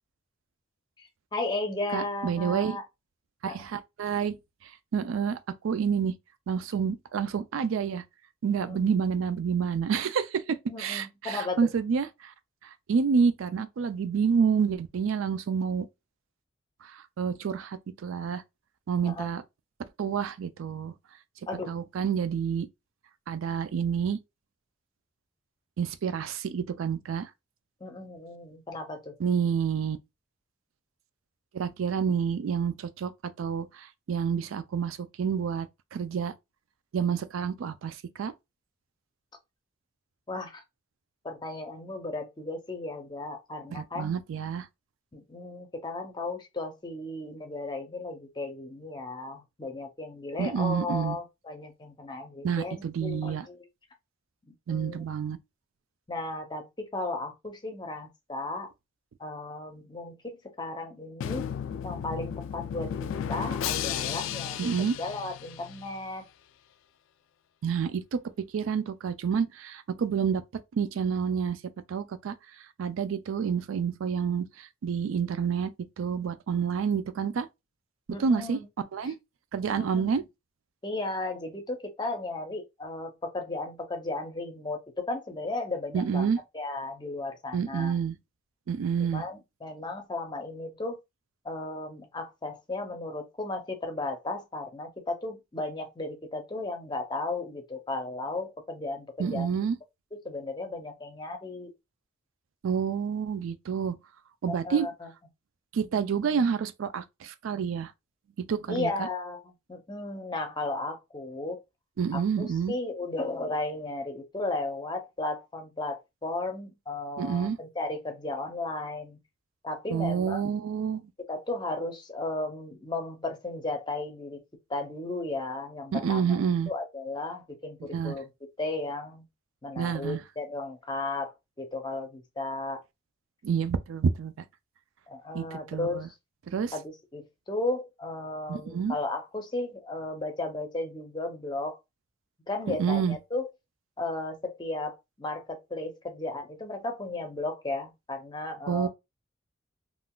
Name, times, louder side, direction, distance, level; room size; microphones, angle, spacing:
voice 1, 1.0-2.8 3.4-3.6 8.7-8.8 10.7-11.7 19.0-19.3 21.5-21.7 27.8-29.1 40.3-40.6 41.2-44.2 45.1-53.6 54.7-55.1 56.1-58.7 59.2-61.5 61.8-64.7 65.0-66.2 78.1-78.7 79.0-79.1 79.8-80.2 80.8-88.0 89.1-91.0 91.4-99.5 100.2-101.7 104.5-105.1 108.7-111.6 112.1-119.2 119.6-120.5 121.3-124.4 124.7-126.4 126.7-128.3 128.6-129.2 129.6-132.8 135.1-136.1 136.7-141.8 142.5-143.5 144.0-148.9, left 2 dB, 20° left, 0.6 m, -35 dB
voice 2, 1.9-2.8 3.4-4.4 4.9-5.4 5.6-6.1 6.5-8.0 8.4-12.3 12.9-15.9 16.9-18.4 18.9-19.4 20.0-20.9 21.7-22.7 23.3-24.2 25.8-27.3 29.2-30.0 31.5-33.1 33.4-35.7 35.9-36.3 36.9-38.3 43.7-44.7 50.4-51.2 52.4-53.5 54.7-55.4 64.6-64.9 67.6-68.2 68.5-70.4 70.7-71.6 71.9-72.4 72.8-75.7 76.0-77.5 78.2-78.6 78.9-79.2 79.5-80.2 85.9-86.4 87.5-88.1 88.7-89.2 99.2-99.8 102.6-104.0 104.4-104.9 105.7-107.9 108.4-108.9 112.0-112.7 117.2-117.6 119.9-121.1 125.9-126.7 127.9-128.1 129.8-130.2 133.4-134.3 135.3-136.1 136.5-136.7 138.5-139.0 142.7-143.2 148.7-148.9, right 6 dB, 80° right, 0.4 m, -28 dB
Drum, 61.2-66.1, left 9 dB, 70° left, 0.3 m, -34 dB
3.7 x 2.4 x 2.3 m
head